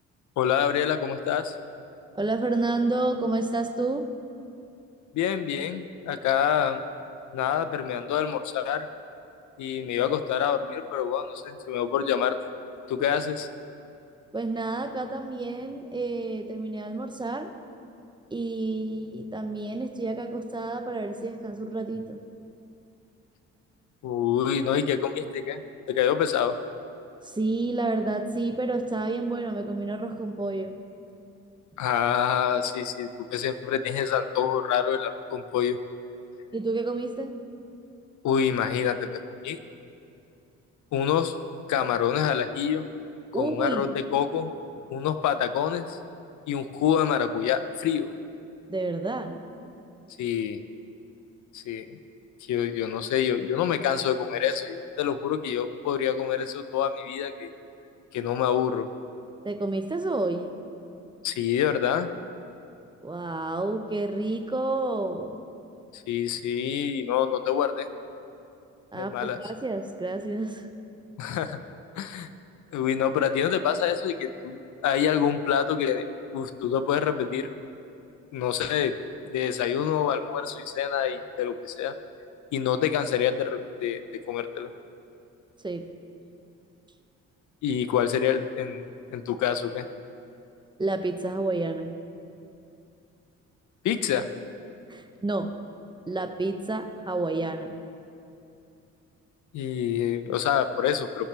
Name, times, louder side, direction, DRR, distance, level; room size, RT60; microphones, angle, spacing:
voice 1, 0.4-1.6 5.1-6.8 7.3-8.9 9.6-12.4 12.9-13.5 24.0-25.6 25.9-26.6 31.8-35.8 38.2-39.6 40.9-41.4 41.7-42.9 43.4-44.5 44.9-46.0 46.5-48.1 50.2-50.6 51.5-51.9 52.5-57.5 58.1-58.9 61.2-62.1 65.9-67.9 68.9-69.4 71.2-71.6 72.0-72.3 72.7-76.1 76.3-77.5 78.3-79.0 79.3-81.9 82.5-84.7 87.6-88.8 89.1-89.9 93.8-94.3 99.5-101.3, left 8 dB, 75° left, 11 dB, 0.7 m, -26 dB
voice 2, 2.2-4.1 14.3-17.5 18.3-22.2 27.2-30.8 36.5-37.4 43.3-43.9 48.7-49.4 59.4-60.5 63.0-65.4 68.9-70.7 85.6-85.9 90.8-91.9 94.9-95.5 96.1-97.7, right 2 dB, 15° right, 6 dB, 0.7 m, -29 dB
18.0 x 7.3 x 3.3 m, 2.6 s
cardioid pair, 90°, 30 cm